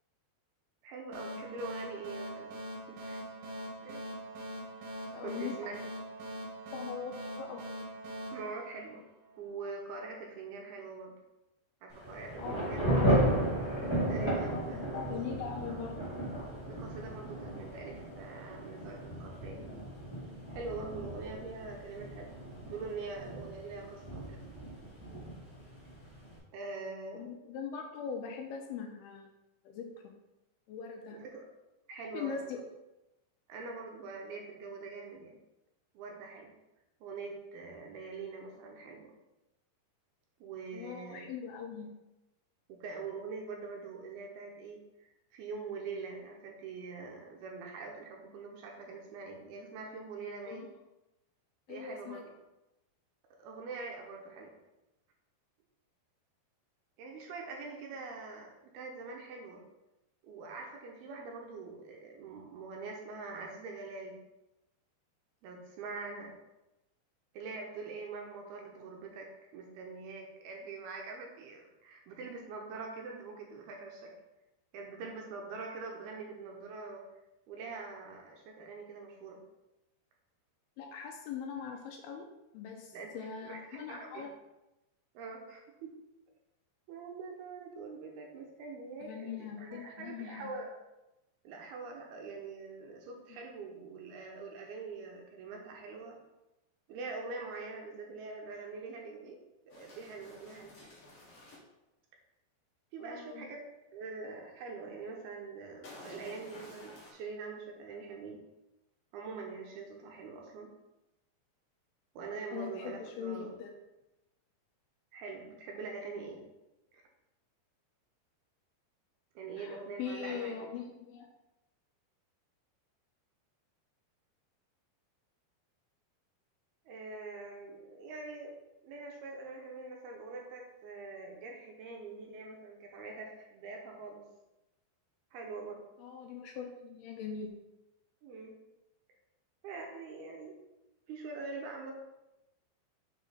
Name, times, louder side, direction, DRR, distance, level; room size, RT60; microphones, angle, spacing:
voice 1, 0.8-2.6 2.9-3.2 3.8-4.0 5.2-5.7 8.3-9.0 9.4-11.1 11.8-13.0 13.9-15.3 16.7-19.7 20.5-22.3 22.7-24.4 26.5-27.3 31.1-31.4 31.9-32.4 33.5-35.4 35.9-36.5 37.0-39.1 40.4-41.3 42.7-50.7 51.7-52.2 53.4-54.5 57.0-59.6 60.2-64.2 65.4-66.3 67.3-74.1 74.7-77.0 77.5-79.4 82.9-84.3 85.1-86.0 86.9-90.7 91.4-96.2 96.9-99.4 99.7-100.8 102.9-103.7 103.9-108.4 109.1-110.7 112.2-113.5 115.1-116.4 116.9-117.1 119.4-120.7 126.9-128.6 128.8-134.2 135.3-135.8 138.2-138.6 139.6-140.6 141.1-141.9, right 4 dB, 80° right, 1 dB, 2.5 m, -44 dB
sound 1, 1.1-9.5, equal, 60° right, 2.9 m, -43 dB
voice 2, 5.1-5.5 6.7-7.6 12.4-12.8 14.5-15.9 27.1-29.3 29.6-29.9 30.7-31.2 32.0-32.6 40.7-41.9 50.5-50.7 51.7-52.2 80.8-82.3 82.5-84.3 89.0-90.6 93.3-93.4 103.0-103.5 112.5-113.7 119.6-121.3 136.0-137.5, left 7 dB, 85° left, 2 dB, 2.3 m, -41 dB
Thunder / Rain, 11.9-26.4, right 1 dB, 30° left, 2.0 m, -35 dB
sound 2, 99.7-101.6 105.8-107.1, left 1 dB, 50° left, 1.9 m, -52 dB
6.5 x 5.0 x 4.2 m, 0.96 s
omnidirectional pair, 5.1 m